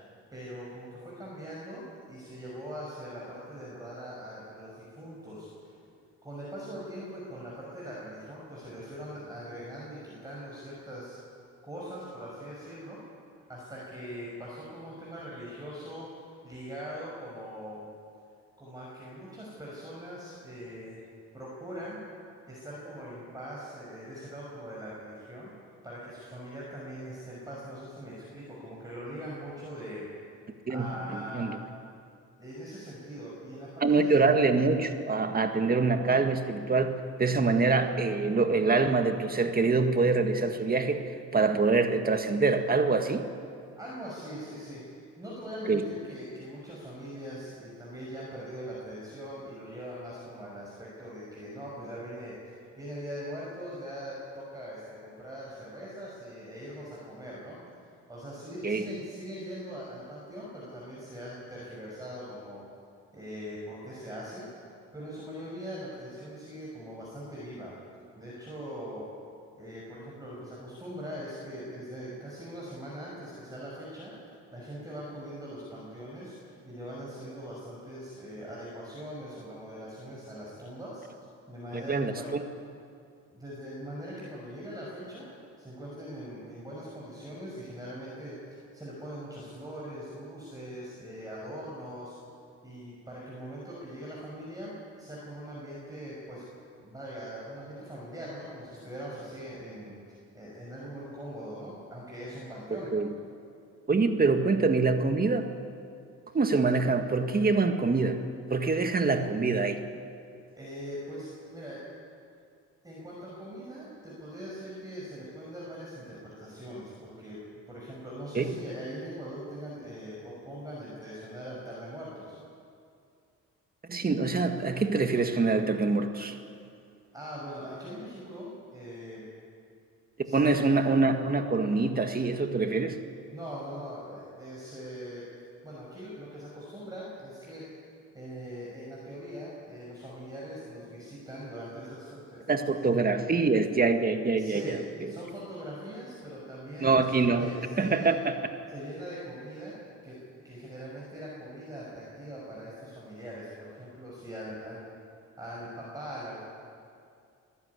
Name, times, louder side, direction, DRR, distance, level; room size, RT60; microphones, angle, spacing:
voice 1, 0.3-1.8 2.1-5.7 6.2-11.2 11.6-13.0 13.5-16.1 16.4-17.9 18.6-21.0 21.3-22.0 22.5-25.5 25.8-30.1 30.7-31.5 32.4-34.2 43.8-57.6 58.1-62.6 63.1-64.5 64.9-67.7 68.2-69.1 69.6-74.1 74.5-81.0 81.5-82.3 83.3-85.3 85.6-88.4 88.7-92.2 92.6-96.4 96.8-100.0 100.3-102.9 110.5-111.8 112.8-117.4 117.7-122.4 127.1-129.3 130.2-130.6 133.3-135.3 135.6-137.7 138.1-142.8 144.4-144.8 145.1-146.9 147.4-148.2 148.7-149.8 150.0-150.2 150.4-154.8 155.4-156.4, equal, 10° right, -6 dB, 5.9 m, -41 dB
voice 2, 31.1-31.6 33.8-36.9 37.2-43.2 45.7-45.8 58.6-58.8 81.7-82.4 102.9-103.1 103.9-105.5 106.3-108.2 108.5-109.8 118.4-118.6 123.9-126.4 130.3-133.0 142.5-145.1 146.8-147.5 147.8-148.3, right 3 dB, 30° right, 7 dB, 1.8 m, -25 dB
22.5 x 12.5 x 9.7 m, 2.4 s
cardioid pair, 90°, 30 cm